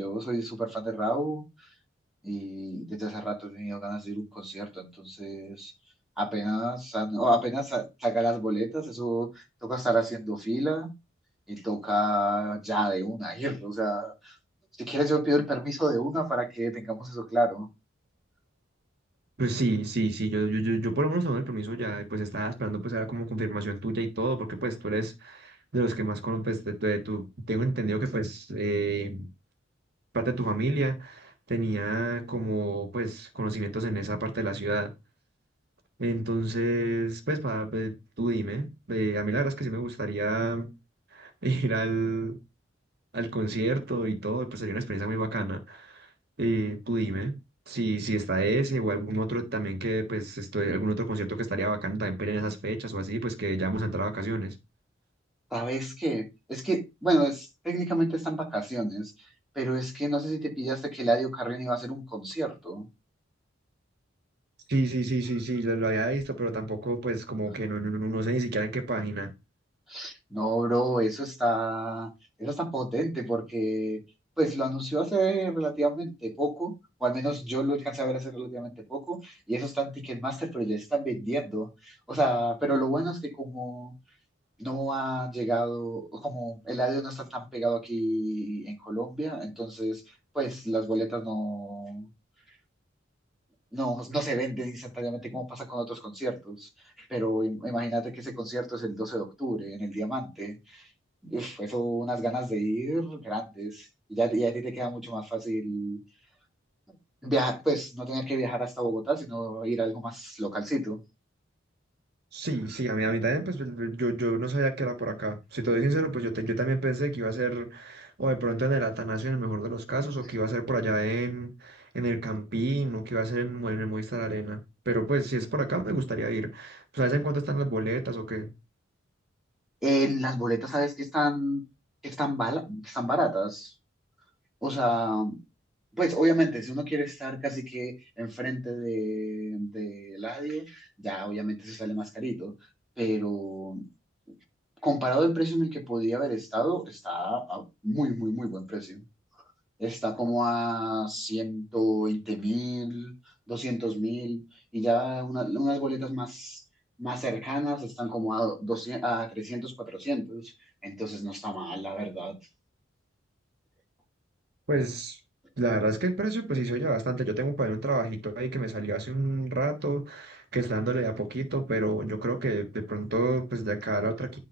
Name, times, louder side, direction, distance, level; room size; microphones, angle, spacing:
voice 1, 0.0-1.4 2.2-5.7 6.2-10.9 11.5-14.3 14.8-17.7 55.5-59.1 59.6-62.9 69.9-72.1 72.4-74.0 74.4-76.7 77.0-83.9 84.6-90.0 90.3-92.1 93.7-96.7 97.0-100.8 101.2-106.0 107.2-111.0 129.8-131.6 132.0-133.7 134.6-135.4 136.0-142.5 143.0-143.8 144.8-149.0 149.8-153.1 153.5-154.4 154.7-156.6 157.0-160.4 160.8-162.4, right 1 dB, ahead, 2.3 m, -29 dB
voice 2, 19.4-29.3 30.1-34.9 36.0-40.7 41.1-42.4 43.1-46.1 46.4-47.4 47.7-54.5 64.7-69.3 112.3-124.6 124.8-128.5 164.7-165.2 165.6-174.4, right 2 dB, 55° right, 1.4 m, -29 dB
10.5 x 3.8 x 5.3 m
head